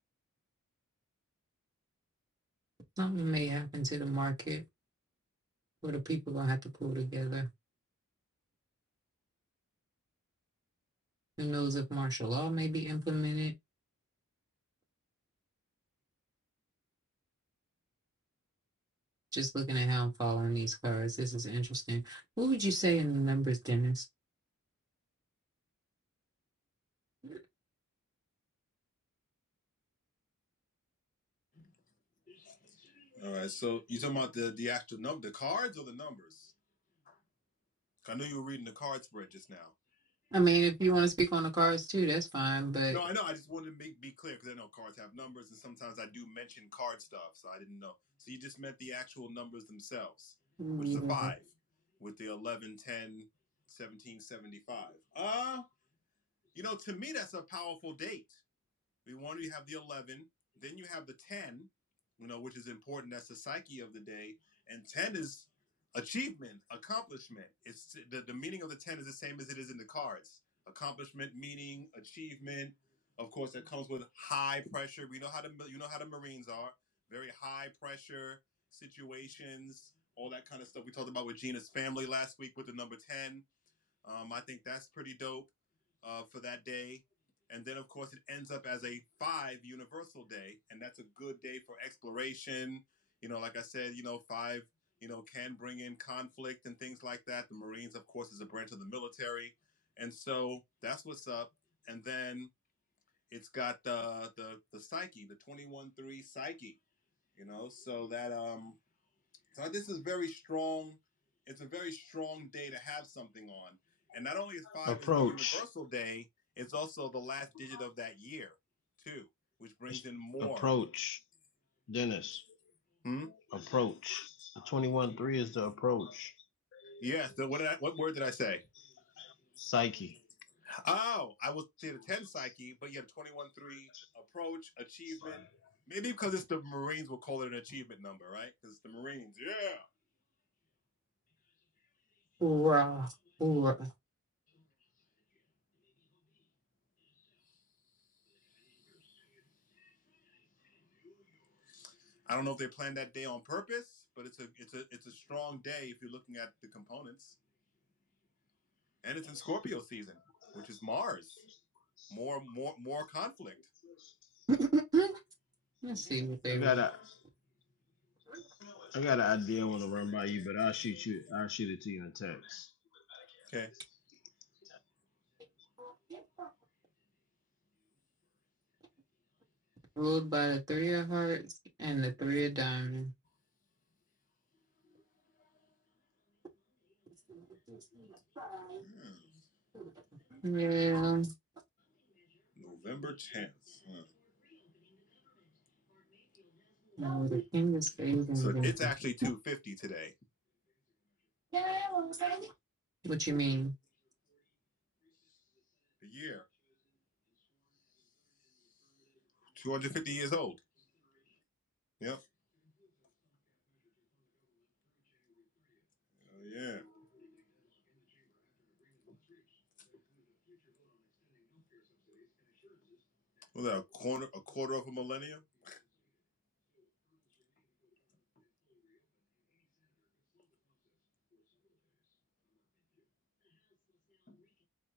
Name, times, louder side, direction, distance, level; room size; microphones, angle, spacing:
voice 1, 3.0-4.6 5.8-7.5 11.4-13.5 19.3-24.0 27.2-27.4 40.3-43.0 50.6-51.3 142.4-143.1 143.4-143.9 164.5-165.2 165.8-166.8 168.3-168.4 175.8-176.5 180.0-181.4 181.8-183.1 187.3-188.1 188.4-188.8 189.7-189.9 190.3-191.3 197.0-198.9 201.5-202.5 203.0-203.7, right 2 dB, 15° right, 1.7 m, -32 dB
voice 2, 32.3-36.5 38.0-39.7 42.9-47.9 48.2-50.3 50.8-51.4 52.0-53.2 53.7-55.7 56.5-58.2 59.1-60.2 60.6-61.7 62.2-64.3 64.7-65.4 65.9-70.4 70.7-72.7 73.2-76.7 77.1-78.4 78.8-79.8 80.2-83.4 84.0-85.4 86.0-87.0 87.5-92.8 93.2-94.6 95.0-99.5 100.0-101.5 101.9-102.5 103.3-106.7 107.4-108.7 109.5-111.0 111.5-113.8 114.1-116.2 116.6-118.5 119.1-119.2 119.6-120.7 123.0-123.3 127.0-128.6 130.6-133.9 134.1-135.4 135.9-139.9 149.8-149.9 151.0-151.1 151.7-151.9 152.3-153.9 154.2-157.3 159.0-160.2 160.5-161.4 162.1-163.5 173.5-173.7 188.8-189.2 192.6-194.1 198.4-200.1 206.0-206.4 209.6-210.6 212.0-212.2 216.3-217.3 219.1-219.2 222.1-222.2 223.5-225.4 225.6-225.8 234.3-234.4, left 3 dB, 35° left, 0.9 m, -41 dB
voice 3, 114.1-114.4 114.9-115.6 117.7-117.9 119.9-120.0 120.4-121.2 121.9-122.4 123.5-126.3 126.7-127.1 129.2-130.2 132.4-132.5 133.6-134.1 135.1-135.5 160.4-160.7 162.0-162.1 163.8-164.1 166.5-167.2 168.6-172.7 173.1-173.3 174.7-174.8, left 6 dB, 55° left, 0.3 m, -35 dB
4.3 x 2.1 x 3.7 m
head